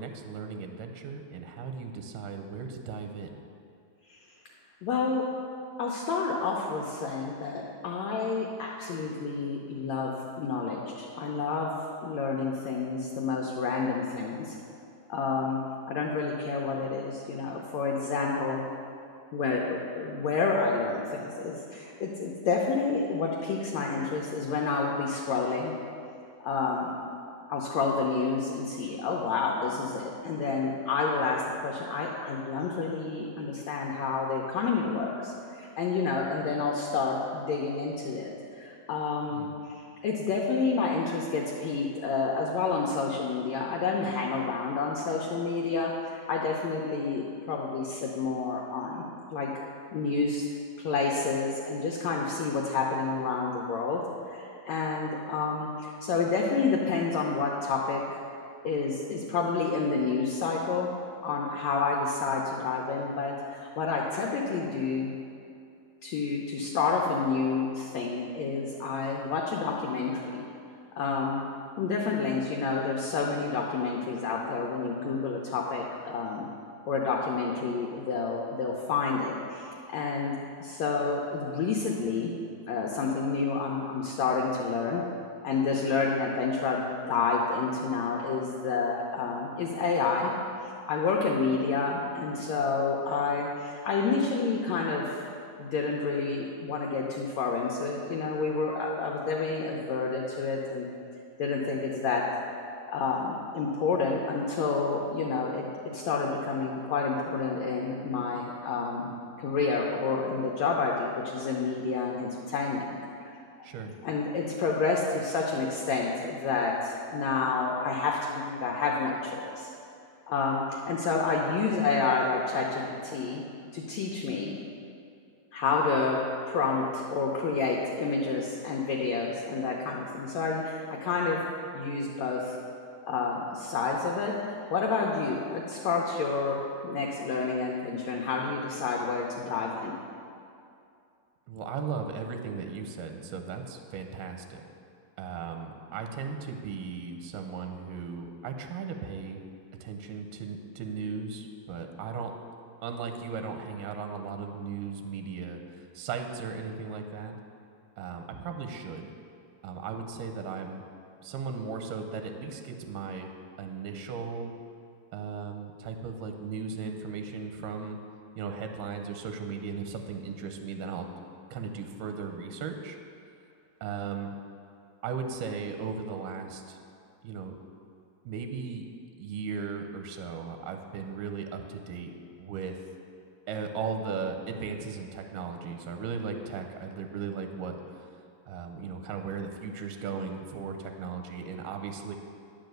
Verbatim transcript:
Next learning adventure, and how do you decide where to dive in? Well, I'll start off with saying that I absolutely love knowledge. I love learning things, the most random things. Um, I don't really care what it is, you know. For example, where where I learn things is it's, it's definitely what piques my interest is when I will be scrolling. Um, I'll scroll the news and see, oh wow, this is it. And then I will ask the question, I, I don't really understand how the economy works. And you know, and then I'll start digging into it. Um, Mm. it's definitely my interest gets piqued uh, as well on social media. I don't hang around on social media. I definitely probably sit more on like news places and just kind of see what's happening around the world. And um, so it definitely depends on what topic is is probably in the news cycle on how I decide to dive in. But what I typically do to to start off a new thing is I watch a documentary um, from different links. You know, there's so many documentaries out there. When you Google a topic um, or a documentary, they'll they'll find it. And so recently, uh, something new I'm, I'm starting to learn, and this learning adventure I've dived into now is the um, is A I. I I work in media, and so I I initially kind of didn't really want to get too far into it. You know, we were I, I was very averted to it and didn't think it's that um, important until you know it, it started becoming quite important in my um, career or in the job I do, which is in media and entertainment. Sure. And it's progressed to such an extent that now I have to, I have no choice. Um, and so I use A I like ChatGPT to teach me how to prompt or create images and videos and that kind of thing. So I, I kind of use both uh, sides of it. What about you? What sparks your next learning adventure and how do you decide where to dive in? Well, I love everything that you said, so that's fantastic. Um, I tend to be someone who I try to pay attention to, to news, but I don't, unlike you, I don't hang out on a lot of news media sites or anything like that. Um, I probably should. Um, I would say that I'm someone more so that at least gets my initial um, type of like news and information from you know headlines or social media, and if something interests me, then I'll kind of do further research. Um, I would say over the last, you know, maybe year or so, I've been really up to date with uh, all the advances in technology. So I really like tech. I li- really like what, um, you know, kind of where the future's going for technology. And obviously,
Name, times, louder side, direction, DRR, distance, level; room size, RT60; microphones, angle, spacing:
voice 1, 0.0-3.4 39.3-39.5 113.6-113.9 141.5-144.7 145.2-149.4 149.8-152.3 152.8-157.4 158.0-159.1 159.6-160.8 161.2-163.3 163.6-164.5 165.1-168.0 168.4-171.1 171.5-173.0 173.8-174.4 175.0-176.8 177.2-177.6 178.3-178.9 179.2-182.1 182.4-182.8 183.5-188.1 188.5-192.2, right 5 dB, 80° right, 6 dB, 2.1 m, -37 dB
voice 2, 4.8-5.2 5.8-14.6 15.1-15.6 15.9-18.6 19.3-25.7 26.4-26.9 27.5-49.1 49.3-49.5 49.9-50.4 50.8-54.0 54.3-58.2 58.6-60.9 61.2-65.1 66.0-70.4 70.9-71.4 71.8-76.5 76.8-80.3 80.6-82.3 82.7-85.0 85.4-90.3 90.6-95.2 95.6-100.9 101.4-102.3 102.9-105.7 105.9-109.1 109.4-113.3 114.0-119.7 120.3-123.4 123.7-124.5 125.5-126.2 126.5-131.4 131.7-132.5 133.1-140.0, left 4 dB, 80° left, -1 dB, 1.6 m, -29 dB
10.5 x 5.2 x 7.8 m, 2.5 s
omnidirectional pair, 4.1 m